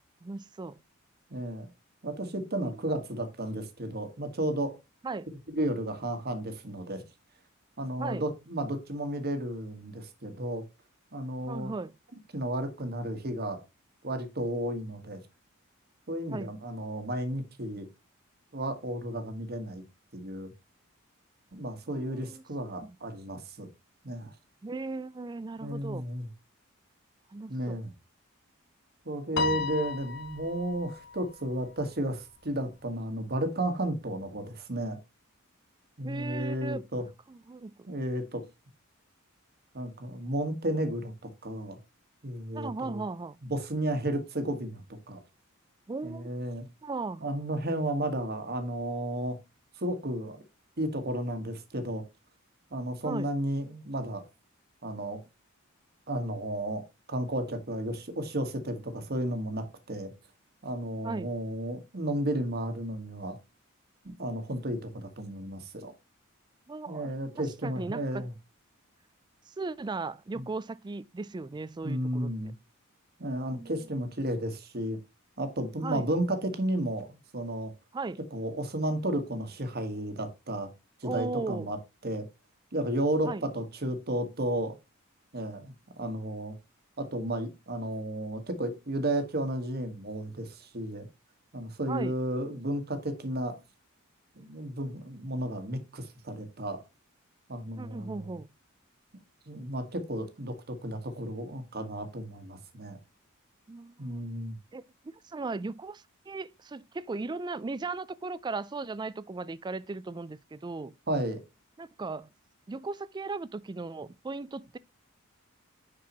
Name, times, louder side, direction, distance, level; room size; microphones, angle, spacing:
voice 1, 0.2-0.8 2.6-2.8 5.0-5.3 8.0-8.2 11.4-11.9 16.3-16.5 21.9-22.4 22.8-23.0 24.6-26.0 27.3-27.8 29.3-29.7 36.0-36.8 37.3-37.7 42.5-43.4 45.9-46.3 46.8-47.2 53.0-53.3 61.0-61.3 66.7-68.3 69.5-72.3 73.5-73.7 75.8-76.1 77.9-78.2 81.0-81.7 83.2-83.4 91.9-92.1 97.8-98.5 103.7-104.2 104.7-110.9 111.8-112.3 112.7-114.8, right 3 dB, 20° right, 0.3 m, -37 dB
voice 2, 1.3-1.7 2.0-4.7 5.5-7.0 7.8-10.6 11.1-11.7 12.3-13.6 14.0-15.2 16.1-17.9 18.5-19.8 20.1-20.5 21.5-23.7 24.0-24.3 25.6-26.3 27.5-27.9 29.0-35.0 36.0-37.1 37.9-38.4 39.7-41.8 42.2-43.0 43.5-45.2 46.0-46.7 47.2-49.4 49.8-50.4 50.8-52.0 52.7-54.2 54.8-55.2 56.1-56.8 57.1-60.1 60.6-63.4 64.0-65.9 66.9-68.3 70.3-70.5 71.8-72.5 73.2-75.0 75.4-77.7 78.3-80.7 81.0-81.8 82.0-82.3 82.7-84.7 85.3-86.6 87.0-91.1 91.5-93.6 94.3-96.8 97.5-98.3 99.5-103.0 104.0-104.6 111.1-111.4, right 1 dB, 45° right, 1.5 m, -33 dB
Piano, 29.4-31.9, left 5 dB, 55° left, 0.8 m, -34 dB
10.0 x 4.7 x 2.9 m
head